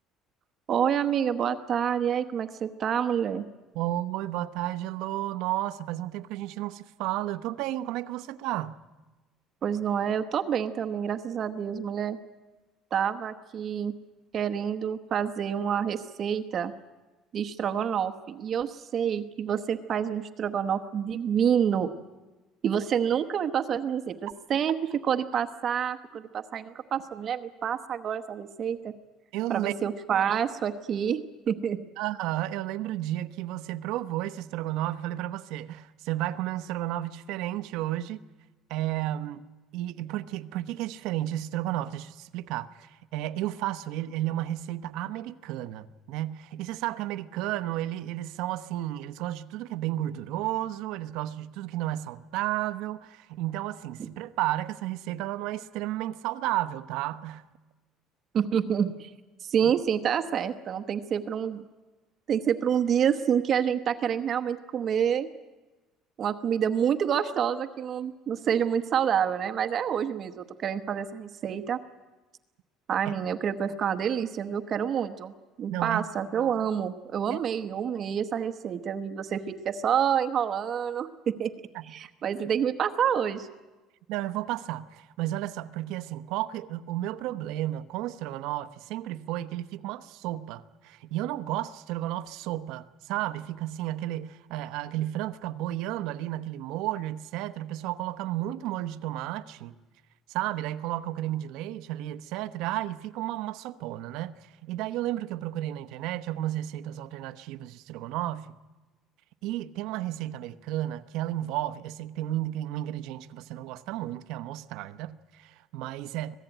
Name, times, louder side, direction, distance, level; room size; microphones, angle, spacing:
voice 1, 0.7-3.5 9.6-12.2 12.9-13.9 14.3-16.7 17.3-21.9 22.6-24.7 25.0-28.9 29.5-31.8 54.0-54.1 58.3-59.1 59.4-61.6 62.3-65.3 66.2-71.8 72.9-75.3 75.6-81.5 81.9-83.5, right 8 dB, 30° right, 1.0 m, -28 dB
voice 2, 3.7-8.8 29.3-29.9 32.0-38.2 38.7-39.4 39.7-57.5 59.6-59.7 73.1-73.2 75.7-76.0 77.3-77.4 81.7-81.8 84.1-99.7 100.3-104.3 104.6-108.5 109.4-116.4, right 14 dB, 65° right, 0.9 m, -32 dB
26.0 x 17.5 x 9.1 m
cardioid pair, 180°, 0 cm